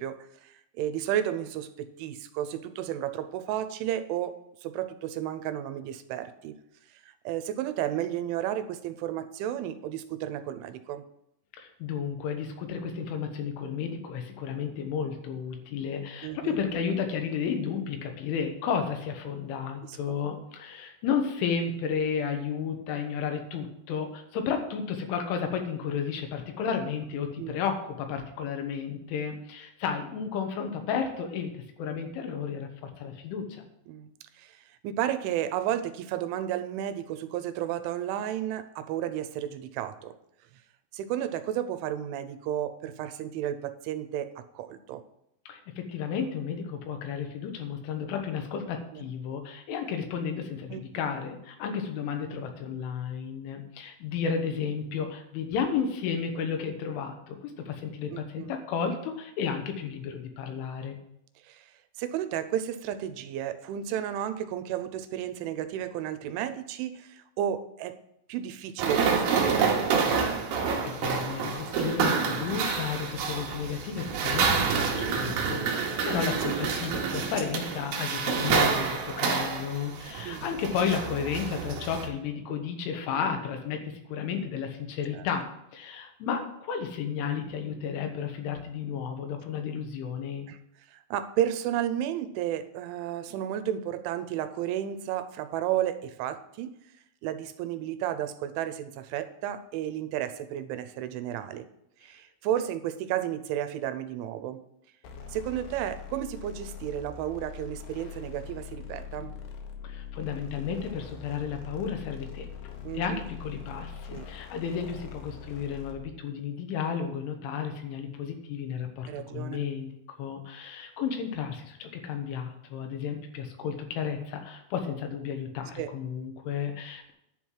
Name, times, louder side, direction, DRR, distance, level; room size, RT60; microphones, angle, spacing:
voice 1, 0.0-4.3 4.6-6.6 7.3-11.0 16.2-16.5 19.8-20.2 27.4-27.6 33.9-34.1 34.4-40.2 40.9-45.0 48.9-49.0 50.7-51.0 58.1-58.6 61.4-61.7 62.0-68.0 68.3-70.2 75.6-75.8 80.2-80.6 85.1-85.3 90.5-90.6 90.9-96.7 97.2-101.7 102.0-104.6 105.3-109.4 112.8-113.2 114.1-114.3 119.1-119.6 125.8-125.9, right 11 dB, 85° right, 12 dB, 3.2 m, -32 dB
voice 2, 11.5-33.6 45.5-61.0 70.6-85.4 85.7-90.5 109.8-127.1, left 7 dB, 90° left, 5 dB, 3.8 m, -33 dB
sound 1, 68.8-82.1, right 5 dB, 65° right, 2.7 m, -28 dB
sound 2, 105.0-116.1, left 6 dB, 70° left, 2.8 m, -42 dB
10.5 x 4.7 x 7.4 m, 0.78 s
omnidirectional pair, 5.4 m